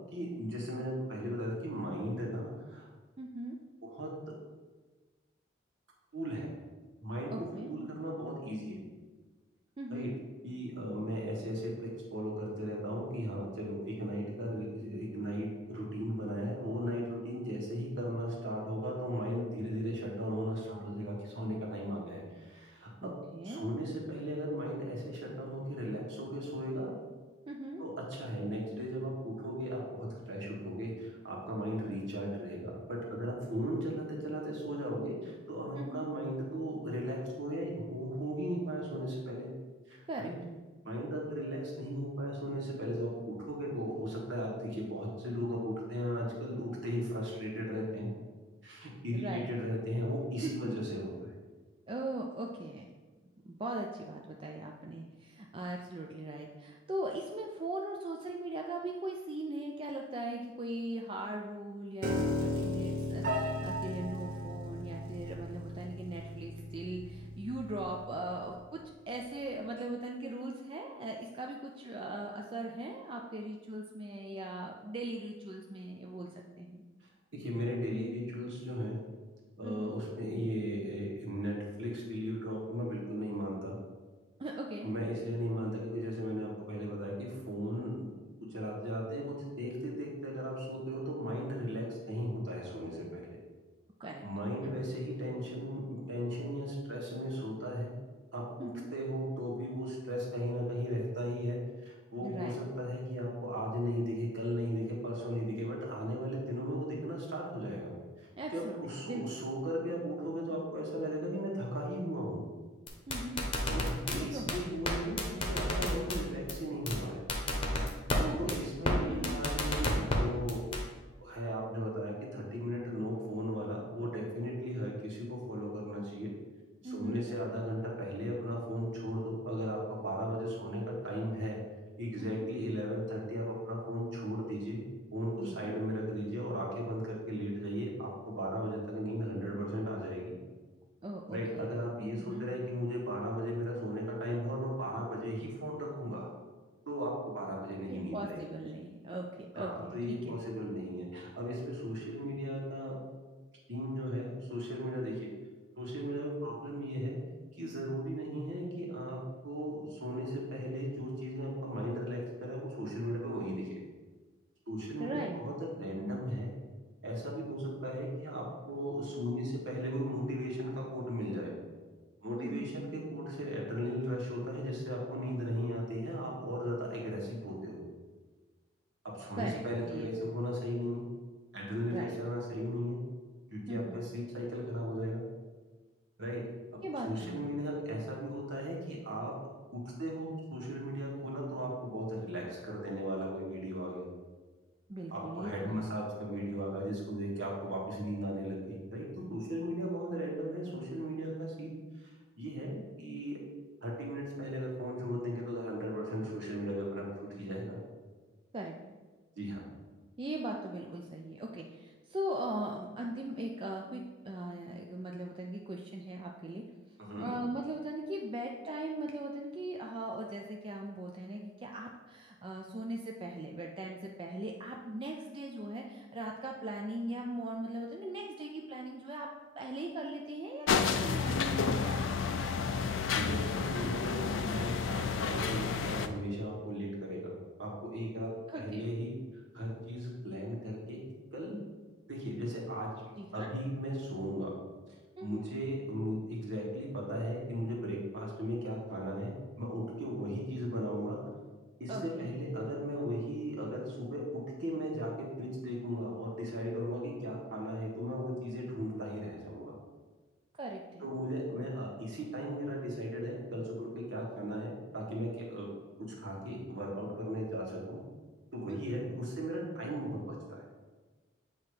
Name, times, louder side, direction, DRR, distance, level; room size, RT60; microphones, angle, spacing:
voice 1, 0.1-2.9 3.8-4.1 6.1-6.5 7.0-7.3 7.6-8.8 9.9-10.1 10.4-23.2 23.4-26.9 27.8-39.5 39.9-40.3 40.8-48.1 48.6-51.3 77.3-79.0 79.6-83.8 84.8-88.1 88.5-93.3 94.2-97.9 98.3-107.9 108.2-112.4 113.7-117.2 118.4-120.6 121.2-126.3 126.8-131.6 132.0-134.8 135.1-140.3 141.3-146.3 146.9-148.4 149.5-152.9 153.7-155.3 155.8-157.2 157.6-163.8 164.7-166.5 167.0-171.5 172.2-177.8 179.1-181.1 181.5-183.0 183.5-185.2 186.2-186.4 186.7-189.4 189.7-194.1 195.1-201.7 202.4-203.4 203.8-207.8 209.4-209.6 217.0-217.3 233.1-238.3 238.5-239.1 239.5-241.0 241.3-241.6 242.1-244.5 245.2-251.2 251.8-254.2 254.6-259.7 261.0-265.7 266.2-268.0 268.5-270.6, equal, 80° right, -3 dB, 1.5 m, -37 dB
voice 2, 3.2-3.6 7.3-7.7 9.8-10.1 23.0-23.6 27.5-27.8 35.7-36.1 40.1-40.3 49.1-49.5 50.4-50.7 51.9-52.8 53.5-76.3 76.6-76.8 79.6-79.9 84.4-84.9 94.0-94.2 94.6-94.9 98.6-98.9 102.2-102.6 108.4-109.4 113.1-113.4 114.1-114.7 118.2-118.7 119.1-119.4 126.8-127.2 132.2-132.5 135.4-135.8 141.0-141.8 142.2-142.5 147.9-149.3 149.6-150.4 165.0-165.4 172.4-172.7 179.4-180.3 181.9-182.2 183.7-184.0 186.8-187.5 194.9-195.8 208.5-208.8 210.2-216.6 217.2-229.3 229.6-232.4 238.5-238.9 243.2-243.5 245.2-245.4 251.9-252.3 260.5-261.1 268.7-269.0, right 1 dB, 30° right, 1 dB, 0.4 m, -40 dB
Piano, 62.0-68.2, left 1 dB, 50° right, 0.8 m, -36 dB
sound 1, 112.9-114.2 114.5-114.6 114.9-115.0 115.2-116.2 116.5-116.6 116.9-117.0 117.3-118.2 118.5-118.6 118.9-119.0 119.2-120.2 120.5-120.8, left 2 dB, 30° left, 0.9 m, -31 dB
sound 2, 230.7-236.1, left 5 dB, 90° left, 0.4 m, -31 dB
7.9 x 2.9 x 4.8 m, 1.3 s
head